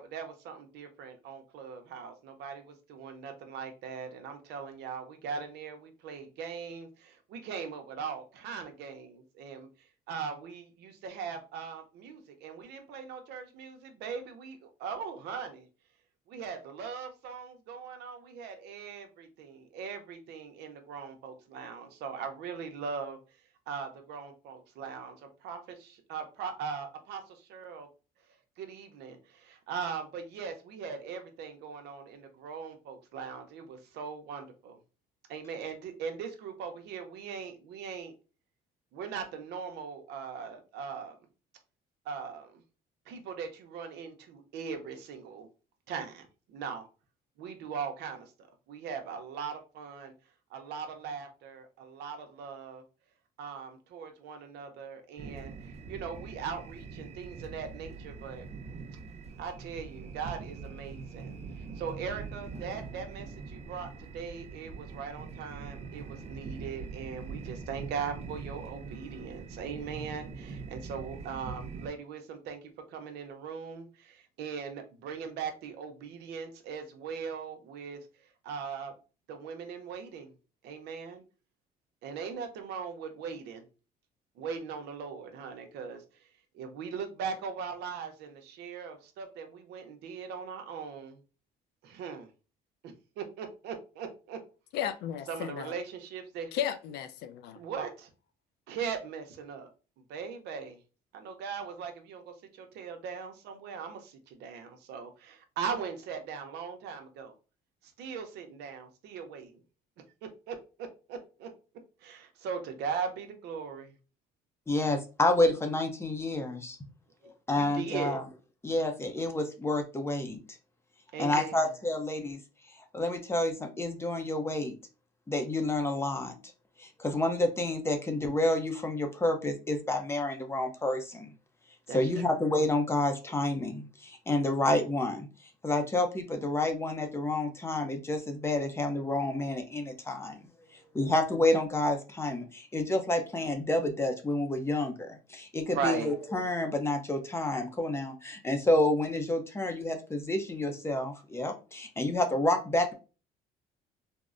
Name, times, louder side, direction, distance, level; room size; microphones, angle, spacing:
voice 1, 0.0-9.7 10.1-15.7 16.3-23.2 23.7-27.9 28.6-34.8 35.3-38.1 38.9-41.2 42.1-42.5 43.1-45.5 45.9-46.8 47.4-48.3 48.7-50.1 50.5-52.8 53.4-55.6 55.9-58.4 59.4-61.3 61.8-72.6 72.9-78.0 78.4-78.9 79.3-80.3 80.6-81.2 82.0-83.6 84.4-86.0 86.5-91.2 91.8-92.3 92.8-94.4 95.3-96.5 97.6-98.1 98.7-99.7 100.1-100.8 101.1-107.3 108.0-109.5 110.5-111.5 112.0-113.9 117.5-118.2 121.1-121.7 131.9-132.0 145.7-146.1, right 6 dB, 80° right, 0.7 m, -39 dB
sound 1, 55.2-71.9, right 4 dB, 40° right, 0.5 m, -43 dB
voice 2, 94.7-95.7 96.5-97.6, left 9 dB, 75° left, 0.4 m, -34 dB
voice 3, 114.7-116.8 117.2-118.2 118.6-120.4 121.2-122.4 122.9-124.7 125.3-126.3 126.8-131.3 131.9-135.3 135.6-140.4 140.9-152.9, left 1 dB, 15° left, 0.6 m, -29 dB
3.6 x 2.0 x 2.4 m
cardioid pair, 110°, 17 cm